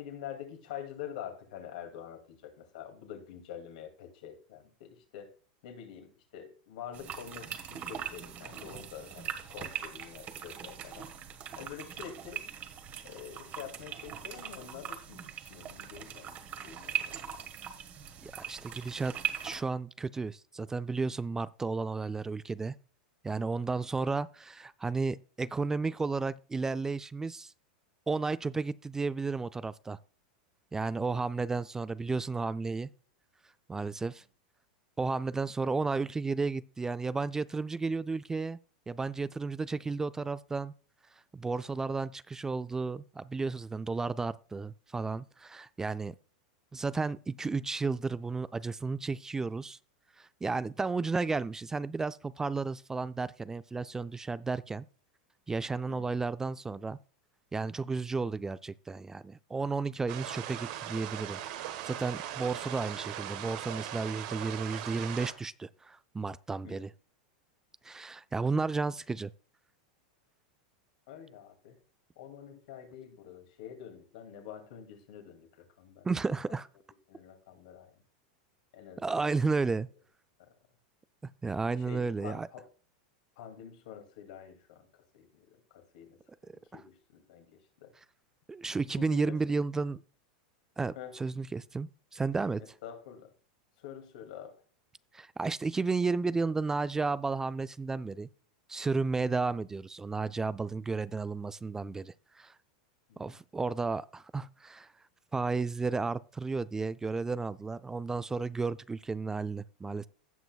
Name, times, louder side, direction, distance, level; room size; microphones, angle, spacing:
voice 1, 0.0-5.3 5.6-11.1 11.6-12.5 13.0-17.3 55.9-56.2 62.7-63.1 66.6-66.8 71.1-71.8 72.2-76.1 76.5-76.6 77.1-77.9 78.7-79.6 80.4-80.5 81.8-82.7 83.4-87.9 89.0-89.6 91.0-91.2 92.6-93.3 93.8-94.5 103.1-103.4, left 9 dB, 70° left, 2.3 m, -47 dB
sound 1, 6.9-19.6, right 9 dB, 40° right, 1.5 m, -41 dB
voice 2, 18.2-19.1 19.4-22.7 23.2-27.5 28.1-30.0 30.7-32.9 33.7-34.2 35.0-38.6 38.9-40.7 41.3-46.1 46.7-49.8 50.2-54.8 55.5-57.0 57.5-61.4 61.9-66.9 67.8-69.3 76.0-76.7 79.0-79.9 81.2-82.5 86.5-86.8 88.5-90.0 90.8-92.6 95.1-98.3 98.7-102.5 103.2-104.9 105.3-110.1, right 4 dB, 10° right, 0.3 m, -33 dB
sound 2, 60.1-65.3, right 11 dB, 60° right, 1.3 m, -39 dB
16.5 x 6.0 x 2.3 m
hypercardioid pair, 110°, 4 cm